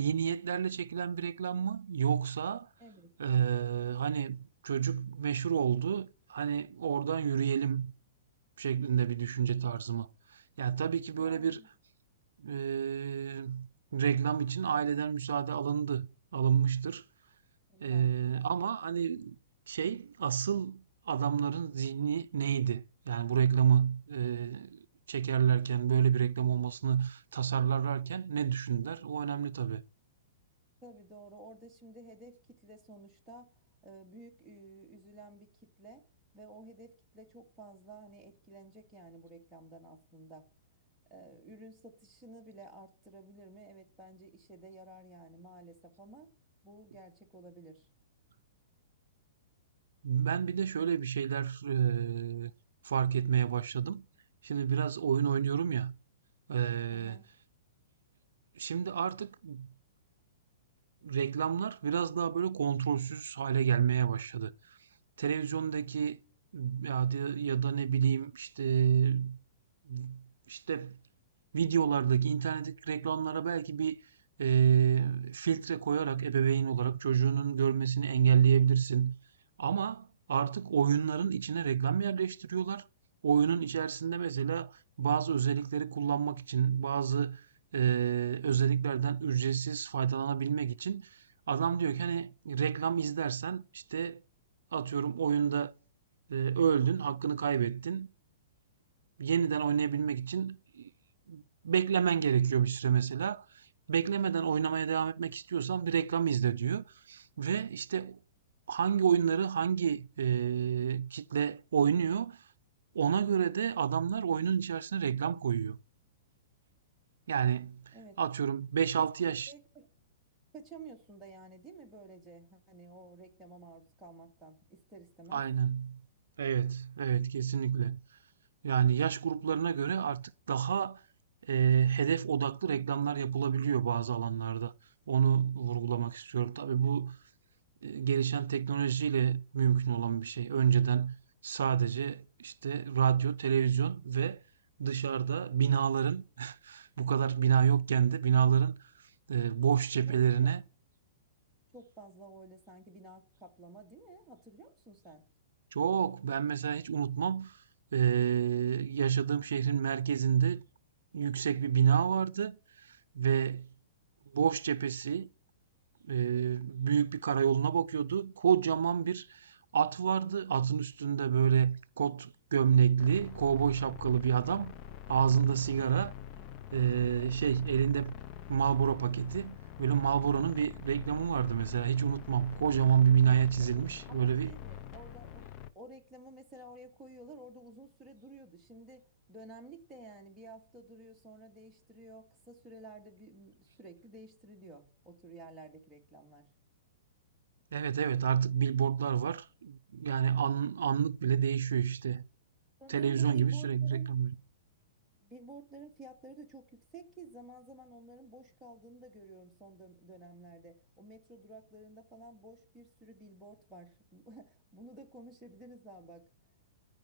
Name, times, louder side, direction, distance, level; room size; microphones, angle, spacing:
voice 1, 0.0-2.7 3.2-4.4 4.6-7.9 8.6-10.1 10.3-11.6 12.4-13.7 13.9-16.1 16.3-17.0 17.8-19.4 19.7-24.8 25.1-29.8 50.0-52.5 52.8-54.0 54.4-55.9 56.5-57.2 58.6-59.7 61.0-64.8 65.2-66.2 66.5-69.4 69.9-70.2 70.5-71.0 71.5-74.0 74.4-79.1 79.6-82.8 83.2-87.5 87.7-94.2 94.7-95.7 96.3-98.1 99.2-100.9 101.3-108.2 108.7-112.4 112.9-115.8 117.3-119.5 125.3-126.0 126.4-128.0 128.6-131.0 131.4-134.7 135.1-137.2 137.8-141.2 141.4-144.4 144.8-148.7 149.3-150.6 155.7-157.6 157.9-160.6 161.1-163.7 164.3-165.3 166.0-174.7 175.1-176.1 176.7-178.1 178.5-184.5 197.7-202.2 202.9-204.3, right 8 dB, 90° right, 0.5 m, -29 dB
voice 2, 2.8-3.1 11.2-11.7 17.7-18.4 30.8-33.5 33.8-36.0 36.3-40.5 41.1-46.3 46.6-47.9 56.9-57.3 117.9-118.2 119.0-119.9 120.5-125.4 150.0-150.6 151.7-155.2 183.7-185.4 185.8-196.5 202.8-204.1 205.2-216.3, right 2 dB, 5° right, 2.1 m, -52 dB
sound 1, 173.0-185.7, left 10 dB, 30° left, 0.7 m, -45 dB
13.5 x 5.1 x 7.4 m
hypercardioid pair, 155°, 0 cm